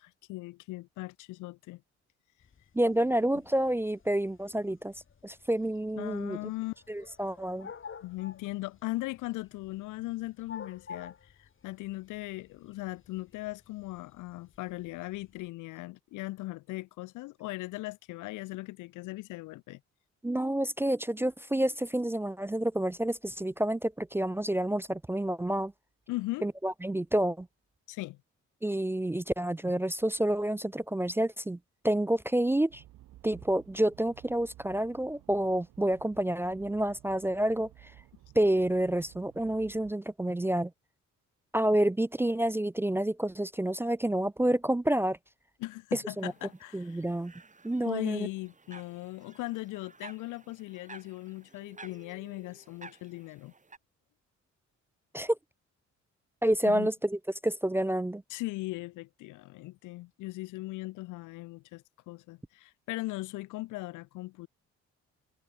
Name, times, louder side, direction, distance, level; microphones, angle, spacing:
voice 1, 0.0-1.8 6.0-6.7 8.0-19.8 26.1-26.5 27.9-28.2 45.6-47.0 47.9-53.5 56.6-56.9 58.3-64.5, left 20 dB, 85° left, 0.5 m, -39 dB
sound 1, 2.4-15.5, left 6 dB, 40° left, 4.5 m, -52 dB
voice 2, 2.7-4.9 5.2-6.4 6.9-7.7 20.2-25.7 26.4-27.5 28.6-31.6 31.8-32.8 33.2-37.7 38.4-40.7 41.5-45.2 45.9-46.3 46.7-47.3 47.6-48.3 55.1-55.4 56.4-58.2, right 1 dB, 10° right, 0.3 m, -29 dB
sound 2, 32.7-39.9, right 15 dB, 85° right, 3.7 m, -55 dB
sound 3, 46.2-53.8, right 4 dB, 25° right, 4.2 m, -53 dB
cardioid pair, 90°, 30 cm